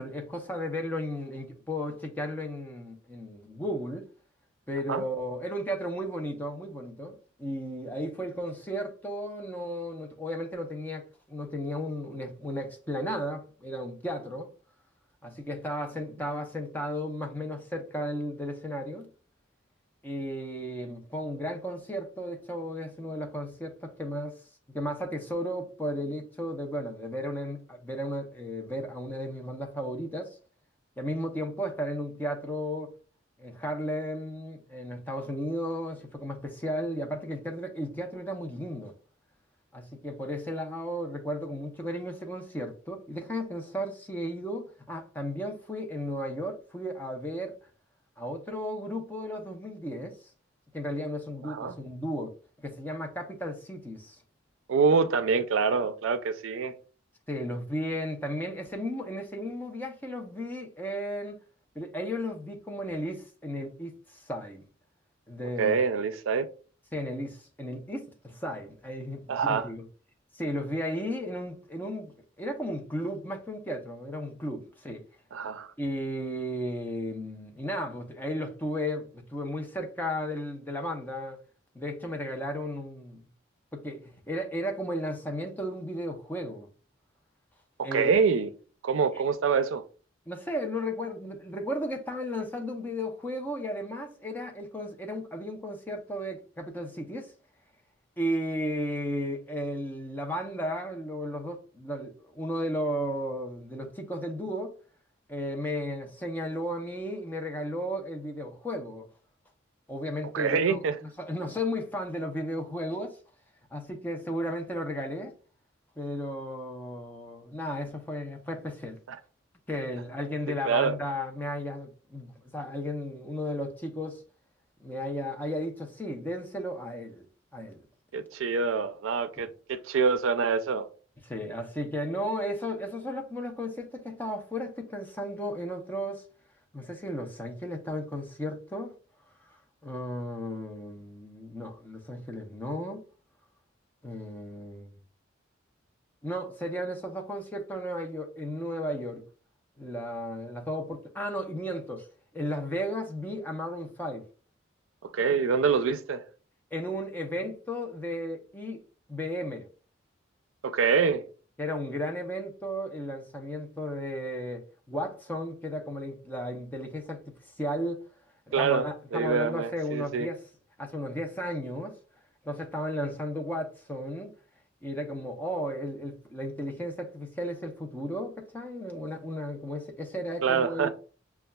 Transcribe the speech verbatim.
Es cosa de verlo en, en- puedo chequearlo en, en Google, Ajá. pero era un teatro muy bonito, muy bonito. Y ahí fue el concierto, no, no- obviamente no tenía, no tenía un- una, una explanada, era un teatro, así que estaba, sen- estaba sentado más o menos cerca del, del escenario. Y fue un gran concierto, de hecho es uno de los conciertos que más, que más atesoro por el hecho de, bueno, de ver a una, ver a una, eh, ver a una de mis bandas favoritas y al mismo tiempo estar en un teatro en Harlem, en Estados Unidos, y fue como especial, y aparte que el teatro, el teatro era muy lindo. Así que por ese lado recuerdo con mucho cariño ese concierto. Y déjame pensar si he ido. Ah, también fui en Nueva York, fui a ver a otro grupo de los dos mil diez, que en realidad no es un grupo, es Ajá. un dúo, que se llama Capital Cities. Uh, también, claro, claro que sí. Sí, los vi en, también, ese mismo, en ese mismo viaje los vi en, pero a ellos los vi como en el East, en el East Side, Ok, de, en el East Side. sí, en el East, en el East Side, ahí les Ajá. digo. Sí, los vi ahí en un, en un, era como un club más que un teatro, era un club, sí. Ajá. Y, y nada, pues ahí lo estuve, estuve muy cerca del- de la banda. De hecho, me regalaron un, porque era, era como el lanzamiento de un videojuego. Ok, Eh, ¿cómo, cómo estaba eso? no sé, no recuerdo, recuerdo que estaban lanzando un videojuego y además era el, con- era un- había un concierto de Capital Cities. Y el- la banda, lo- los dos, la- uno de los, de los chicos del dúo, eh, me señaló a mí y me regaló el videojuego. Ok. Obviamente yo no, no so- no soy muy fan de los videojuegos, así que seguramente lo regalé, pero nada, eso fue, fue especial. Que el- alguien de Sí, la claro. banda me haya, o sea, alguien, uno de los chicos me haya, haya dicho, sí, dénselo a él, a él. Qué chido. No, qué, qué chido suena eso. Sí, así que no, eso, esos son los, como los conciertos que he estado afuera. Estoy pensando en otros, no sé si en Los Ángeles estaba en concierto. Mm, no, Los Ángeles no. Eh, no, serían esos dos conciertos en Nueva York. En Nueva York. La, las dos oportun- Ah, no, y miento. En Las Vegas vi a Maroon cinco Ok, ¿y dónde los viste? en un evento de I B M. Ok. Era un gran evento, el lanzamiento de Watson, que era como la, in- la inteligencia artificial. Estamos, habla- Claro, de estamos hablando I B M, hace sí, unos sí. diez hace unos diez años. Entonces estaban lanzando Watson y era como, oh, el- el- la inteligencia artificial es el futuro, ¿cachai? Una, una- como ese, ese era como el, Claro.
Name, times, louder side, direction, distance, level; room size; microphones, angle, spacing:
voice 1, 0.0-4.0 4.7-14.5 15.2-19.1 20.0-24.4 24.7-30.4 31.0-32.9 33.4-38.9 39.7-47.6 48.2-50.2 50.7-52.3 52.6-54.2 57.3-61.4 61.7-64.6 65.3-65.8 66.9-69.9 70.3-75.0 75.8-81.4 81.7-83.2 83.7-86.7 87.8-88.1 89.1-89.2 90.3-97.3 98.2-104.7 105.3-109.1 109.9-110.8 111.2-113.2 113.7-115.3 116.0-119.0 119.7-124.2 124.8-127.3 127.5-127.8 129.4-129.5 131.2-136.2 136.7-139.0 139.8-143.0 144.0-145.0 146.2-149.2 149.8-152.1 152.3-154.2 156.7-158.8 159.1-159.7 161.6-167.2 167.6-168.1 168.5-170.4 170.8-172.0 172.4-174.3 174.8-180.9, equal, 10° left, 0.6 m, -34 dB
voice 2, 54.7-56.7 65.6-66.5 69.3-69.7 75.3-75.7 87.8-88.5 88.8-89.8 110.3-111.0 120.6-120.9 128.1-130.9 155.0-156.2 160.6-161.2 168.5-168.9 169.1-170.3 180.4-180.9, right 5 dB, 90° right, 0.4 m, -25 dB
6.6 x 2.3 x 2.2 m
head